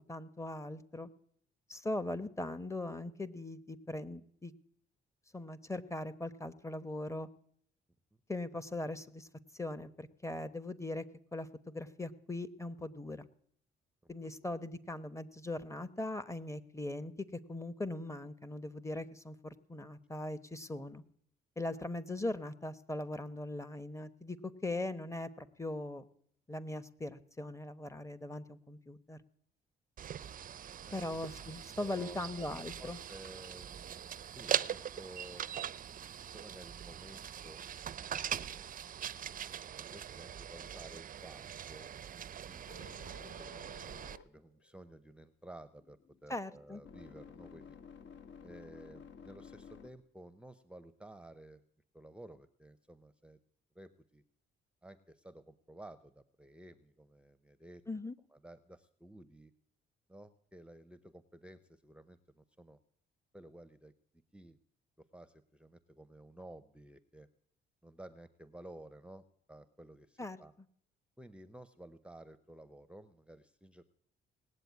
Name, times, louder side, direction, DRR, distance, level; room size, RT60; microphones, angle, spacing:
voice 1, 0.1-1.1 1.7-4.5 5.3-7.3 8.3-9.3 9.5-11.0 11.3-13.3 14.1-17.1 17.5-21.0 21.6-26.1 26.5-29.2 30.9-33.0 46.3-46.8 57.9-58.1 70.2-70.4, left 2 dB, 15° left, 15 dB, 1.0 m, -40 dB
voice 2, 14.2-14.6 30.8-31.1 31.8-35.5 36.2-37.6 38.1-38.8 39.9-41.4 41.7-41.9 42.4-42.7 43.0-47.8 48.4-51.6 51.9-53.4 53.7-54.2 54.8-57.8 58.3-59.5 60.1-62.8 63.3-63.9 64.3-64.6 65.0-67.3 67.8-70.5 71.2-73.8, right 1 dB, 5° right, 12 dB, 0.7 m, -54 dB
sound 1, 30.0-44.2, right 9 dB, 45° right, 0.5 m, -41 dB
sound 2, 42.7-45.3 45.8-49.9, left 6 dB, 65° left, 1.5 m, -54 dB
18.5 x 7.9 x 9.4 m, 0.65 s
cardioid pair, 90°, 20 cm